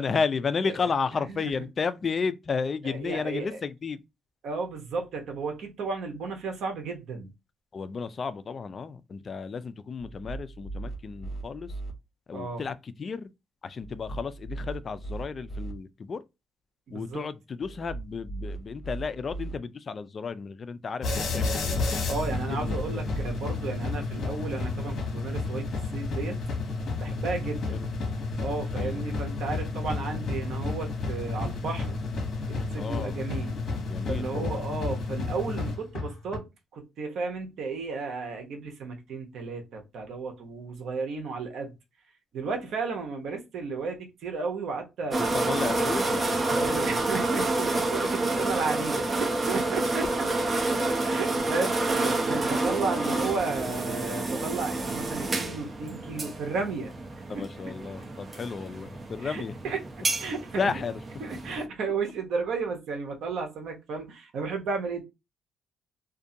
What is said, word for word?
بناها لي بنى لي قلعه حرفيا. انت يا ابني ايه؟ انت ايه جنيه؟ انا لسه يعني جديد. اه بالظبط. طب هو اكيد طبعا البنا فيها صعب جدا. هو البنى صعب طبعا، اه انت لازم تكون متمارس ومتمكن خالص اه وبتلعب كتير عشان تبقى خلاص ايديك خدت على الزراير اللي في الكيبورد، بالظبط. وتقعد تدوسها ب... ب... ب... انت لا ارادي، انت بتدوس على الزراير من غير انت عارف انت بتعمل ايه. اه يعني انا عاوز اقول لك برضو، يعني انا في الاول انا طبعا كنت بمارس هوايه الصيد ديت، بحبها جدا. اه فاهمني. فانت عارف طبعا عندي هنا هوت آه، على البحر الصيد بيبقى اه جميل. جميل فاللي هو طبعا. اه فالاول لما كنت بصطاد كنت فاهم انت ايه، آه، اجيب لي سمكتين ثلاثه بتاع دوت وصغيرين وعلى القد. دلوقتي فعلا لما مارست الهوايه دي كتير قوي وقعدت اتفرج عليه، بقيت السمكه العنيده. فاهم؟ بطلع اللي هو بطلع يعني مثلا كيلو اتنين كيلو في الرميه. طب ما شاء الله، طب حلو والله في الرمية. ساحر. مش الدرجه دي بس، يعني بطلع سمك. فاهم؟ انا بحب اعمل ايه،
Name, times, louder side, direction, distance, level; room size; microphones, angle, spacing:
voice 1, 0.0-4.0 7.7-11.8 12.3-13.3 13.6-16.2 16.9-21.8 22.5-23.1 27.7-27.9 28.7-29.0 32.7-33.2 33.8-34.6 45.2-46.6 57.3-59.5 60.6-61.0, left 5 dB, 45° left, 0.3 m, -33 dB
voice 2, 2.8-3.6 4.4-7.3 12.3-12.6 16.9-17.2 22.1-25.7 25.9-26.4 26.9-27.8 28.4-32.0 32.5-33.6 34.0-36.4 36.7-41.7 42.3-45.5 46.4-50.0 50.9-56.9 57.3-57.4 59.2-59.8 60.2-60.7 61.2-65.0, right 4 dB, 75° right, 0.9 m, -33 dB
sound 1, 10.0-11.9 13.8-15.7 17.6-19.5 21.4-23.3, right 2 dB, 20° left, 1.2 m, -38 dB
sound 2, 21.0-36.4, left 3 dB, 60° left, 1.0 m, -31 dB
Workshop polishing machine, 45.1-61.6, right 2 dB, 30° right, 0.6 m, -29 dB
2.5 x 2.4 x 2.6 m
cardioid pair, 90°, 0 cm